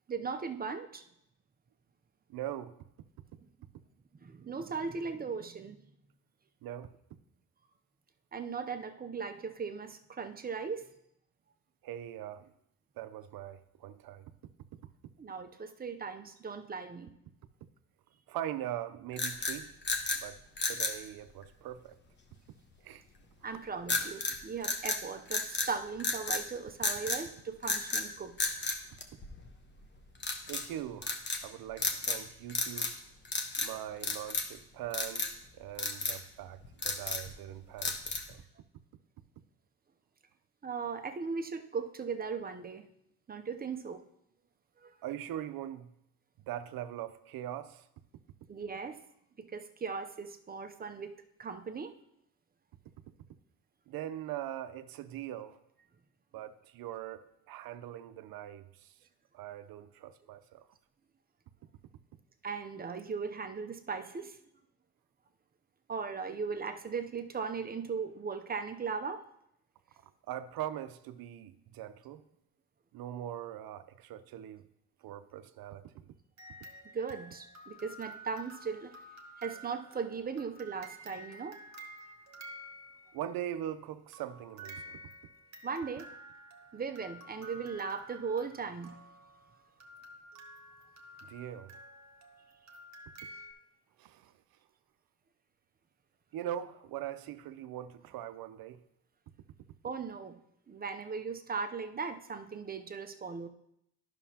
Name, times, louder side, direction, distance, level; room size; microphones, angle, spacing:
voice 1, 0.1-1.0 4.2-5.8 8.3-10.9 15.2-17.1 23.4-28.3 40.6-42.9 43.3-44.0 44.8-44.9 48.5-49.0 49.4-51.1 51.4-51.9 62.4-64.4 65.9-69.3 76.9-78.9 79.4-81.6 85.6-86.1 86.7-89.0 99.8-100.4 100.7-103.5, right 5 dB, 25° right, 0.6 m, -38 dB
voice 2, 2.3-2.8 6.6-6.9 11.8-12.5 13.0-14.3 18.3-19.8 20.1-22.0 22.8-23.0 30.5-31.2 31.4-33.0 33.6-38.4 45.0-45.9 46.5-47.9 53.9-55.6 56.3-58.9 59.3-60.7 70.3-72.3 72.9-74.7 75.0-76.0 83.1-85.0 91.2-91.7 94.0-94.3 96.3-98.8, right 11 dB, 65° right, 0.6 m, -41 dB
sound 1, 19.1-20.2 20.6-21.0 23.9-24.4 24.6-25.7 26.0-26.4 26.8-27.2 27.6-28.1 28.4-29.6 30.2-30.7 31.0-31.4 31.8-32.2 32.5-33.0 33.2-33.7 34.0-34.6 34.9-35.3 35.8-36.2 36.6-37.3 37.8-38.3, left 3 dB, 30° left, 1.0 m, -33 dB
sound 2, 76.4-83.3 84.1-93.5, right 1 dB, 45° right, 1.2 m, -51 dB
10.5 x 6.0 x 2.8 m
supercardioid pair, 85°, 39 cm